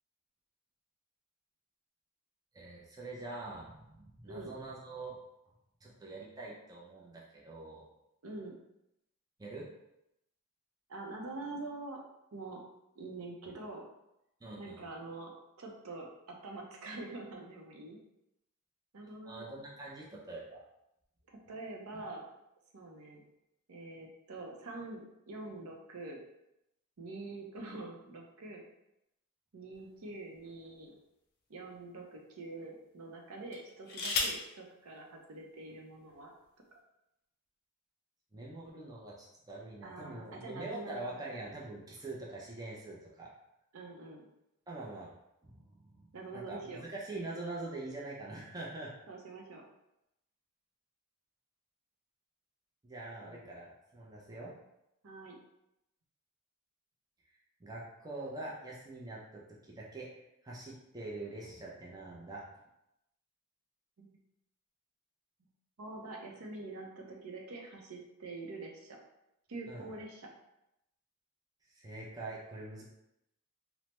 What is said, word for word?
えーそれじゃあ、なぞうん、なぞ、ちょっとやりたいって思うんだけど、うん。やる？あ、なぞなぞもいいねんけど、うんうなんかん。あの、ちょっと頭使うようなんでもいい？なぞなあー、どんぞ。な感じ例えば。例えば、そうね。えーっと、さん、よん、ろく、に、ご、ろく、に、きゅう、に、よん、ろく、きゅうの中で一つだけ規則から外れているものはとか。メモるのがちょっとだるいな。多分、あーあ、じゃあなメモったらぞなぞ。わかるやん。多分、奇数とか自然数とか。うんうん。まあまあまあ、なぞななんかぞにしよ難しいなぞなぞでいいんじゃないかな。う。そうしましょう。じゃあ、俺から質問出すよ。はーい。学校が休みになった時だけ走っている列車ってなんだ？こが休みになった時だけ走っている列車。急うん。行列車。正解。これむず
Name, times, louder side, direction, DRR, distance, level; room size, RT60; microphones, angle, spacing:
voice 1, 2.5-5.2 5.8-7.9 9.4-9.7 14.4-14.8 19.2-20.6 21.9-22.0 38.3-43.3 44.7-45.1 45.4-46.1 46.3-48.9 52.8-54.5 57.6-60.1 60.4-62.4 69.7-69.9 71.7-72.8, right 2 dB, 15° right, -4 dB, 0.4 m, -44 dB
voice 2, 8.2-8.5 10.9-12.0 12.3-12.6 12.9-13.9 14.6-15.3 15.6-18.0 18.9-19.4 21.3-22.2 22.7-23.2 23.7-26.2 27.0-28.6 29.5-30.9 31.5-36.3 36.7-36.8 39.8-41.1 43.7-44.2 46.1-46.8 49.1-49.6 53.2-53.5 55.0-55.4 64.0-64.1 65.8-69.0 69.5-70.3, right 2 dB, 75° right, 0 dB, 0.5 m, -45 dB
sound 1, 29.7-30.9 31.7-31.8 33.5-34.5 35.7-35.8 36.1-36.5, left 3 dB, 45° left, 0.5 m, -36 dB
3.2 x 2.0 x 2.9 m, 0.85 s
head